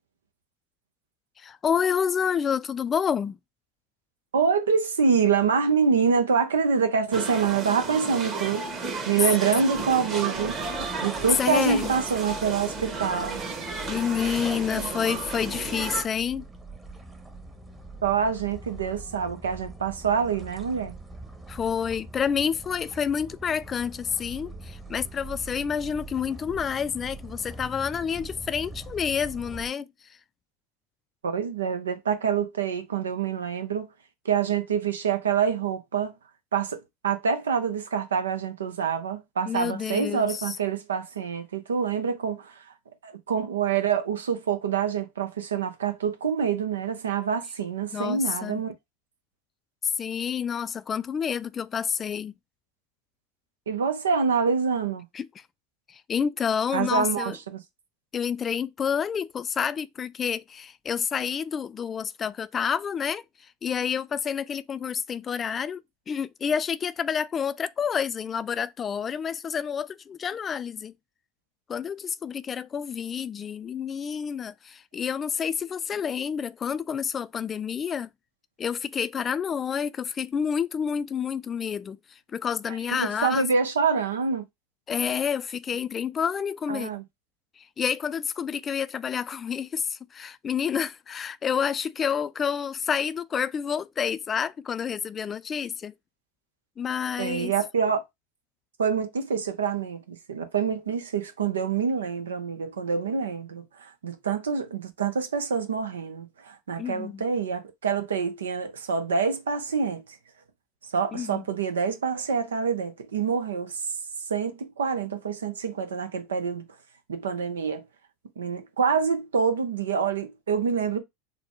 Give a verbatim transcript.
Oi, Rosângela, tudo bom? Oi, Priscila, mas menina, tu acredita que essa semana eu tava pensando em tu, me lembrando do Covid, de tudo que a gente Sério? passou naquele hospital. Menina, foi, foi difícil, hein? Só a gente e Deus sabe o que a gente passou ali, né, mulher? Foi, para mim foi, foi muito marcante assim, mas para você eu imagino que muito mais, né? Que você tava lá na linha de frente mesmo, né? Pois é, dentro daquela U T I, quando eu me lembro que a gente vestia aquela roupa, passa- até fralda descartável a gente usava, Meu passava seis horas com Deus. aqueles pacientes, e tu lembra como, como era o sufoco da gente profissional, ficar tudo com medo, né? Era sem a vacina, sem nada. Nossa. Sim, nossa, quanto medo que eu passei. E você analisando Então, as nossa, eu, amostras? eu entrei em pânico, sabe? Porque eu saí do, do hospital que eu tava, né? E aí eu passei naquele concurso temporário e achei que ia trabalhar com outra coisa, em laboratório, mas fazendo outro tipo de análise. Quando eu descobri que era Covid, menina, e eu não sei se você lembra, quando começou a pandemia, eu fiquei paranoica, eu fiquei com muito, muito, muito medo, por causa da minha A gente só asma. vivia chorando. É, eu fiquei, entrei em pânico mesmo. Ah, E aí, quando eu descobri que eu ia trabalhar com isso, menina, eu acho que eu, que eu saí do corpo e voltei, sabe? Quando eu recebi a notícia. sei. E a Mas, pior foi muito difícil para mim, Priscila. Foi muito difícil quando eu me lembro, amiga, quando eu me lembro de tantos, de tantas pessoas morrendo naquela uhum, U T I. Aquela U T I tinha só dez pacientes. Só, só uhum. podia dez pacientes ali dentro. E morreu cento e quarenta ou foi cento e cinquenta naquele período de pandemia. Meni- Quase todo dia. Olha, eu me lembro.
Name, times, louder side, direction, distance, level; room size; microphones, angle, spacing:
voice 1, 1.4-3.4 11.4-11.9 13.9-16.4 21.5-29.9 39.5-40.6 47.9-48.6 50.0-52.3 55.1-55.4 55.9-57.4 58.1-63.2 63.6-70.9 71.7-78.1 78.6-83.5 84.9-86.9 87.6-95.9 96.8-97.5 106.8-107.2 111.1-111.4, left 7 dB, 30° left, 0.3 m, -29 dB
voice 2, 4.3-8.7 9.1-10.5 11.0-13.4 18.0-20.9 31.2-33.9 34.2-36.1 36.5-42.6 43.0-48.7 53.7-55.0 56.7-57.6 82.9-84.4 86.7-87.0 97.2-98.0 98.8-110.0 110.9-113.8 114.3-116.6 117.1-117.8 118.4-121.0, right 6 dB, 85° right, 0.6 m, -26 dB
sound 1, 7.1-16.0, right 3 dB, 40° right, 1.7 m, -33 dB
sound 2, 10.3-29.7, right 2 dB, 15° right, 1.0 m, -43 dB
4.0 x 2.1 x 3.0 m
hypercardioid pair, 85°, 0 cm